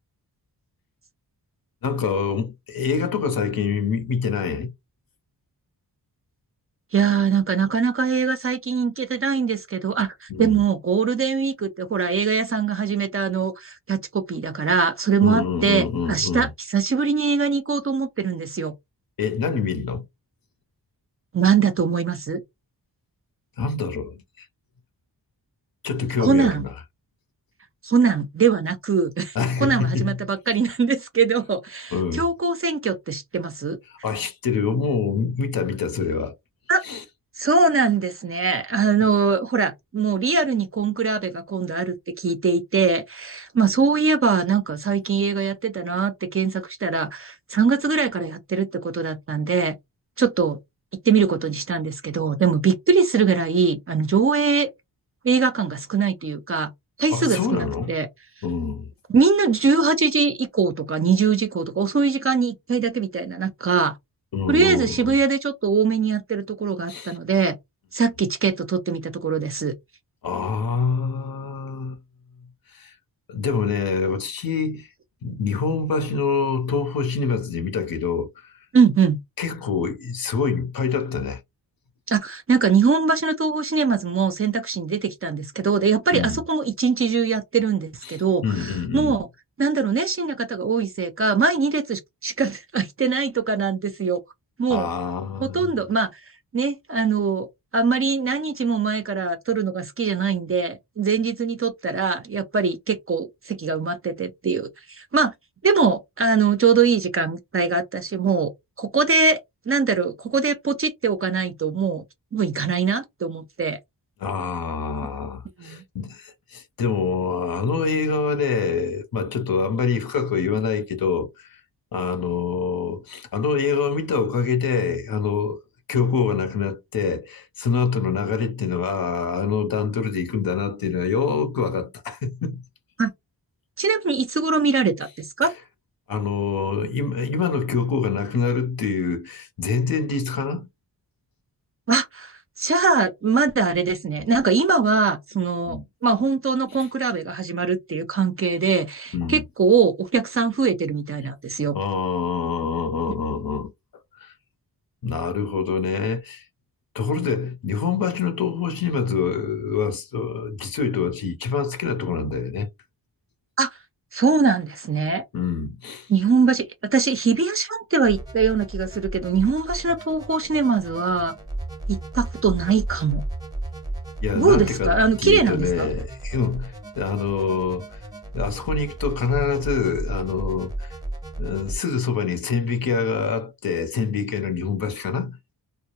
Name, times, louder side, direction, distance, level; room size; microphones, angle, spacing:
voice 1, 1.8-4.7 10.3-10.6 15.2-16.5 19.2-20.0 23.6-24.5 25.8-26.7 29.3-30.2 31.9-32.3 33.9-36.3 36.8-37.0 57.1-57.9 58.4-58.9 64.3-65.2 66.9-67.1 70.2-72.0 72.7-72.9 73.3-74.9 75.2-78.5 79.4-81.4 86.1-86.4 88.0-88.2 88.4-89.1 94.7-95.8 114.2-121.5 121.9-125.6 125.9-132.6 135.4-135.5 136.1-140.7 145.7-145.8 149.1-149.4 151.7-153.7 154.2-154.3 155.0-156.5 156.9-162.7 165.3-166.1 174.2-178.0 178.3-180.9 181.4-185.4, left 5 dB, 55° left, 0.7 m, -25 dB
voice 2, 6.9-18.7 21.3-22.4 26.2-26.6 27.8-33.8 36.7-36.8 37.4-49.7 50.2-50.6 51.1-54.7 55.2-56.7 57.0-58.1 59.1-63.9 64.5-67.6 67.9-69.7 78.7-79.2 82.1-89.3 89.6-94.2 94.6-94.9 95.4-96.1 96.5-97.5 97.7-105.3 105.6-108.5 108.8-109.4 109.7-112.0 112.3-113.8 115.6-115.8 133.0-133.1 133.8-135.5 141.9-151.8 163.6-163.7 164.1-165.2 166.1-171.3 171.9-173.2 174.3-175.9, right 5 dB, 35° right, 0.4 m, -22 dB
sound 1, 168.0-181.8, right 1 dB, 10° right, 0.8 m, -33 dB
2.2 x 2.0 x 2.9 m
cardioid pair, 70°, 42 cm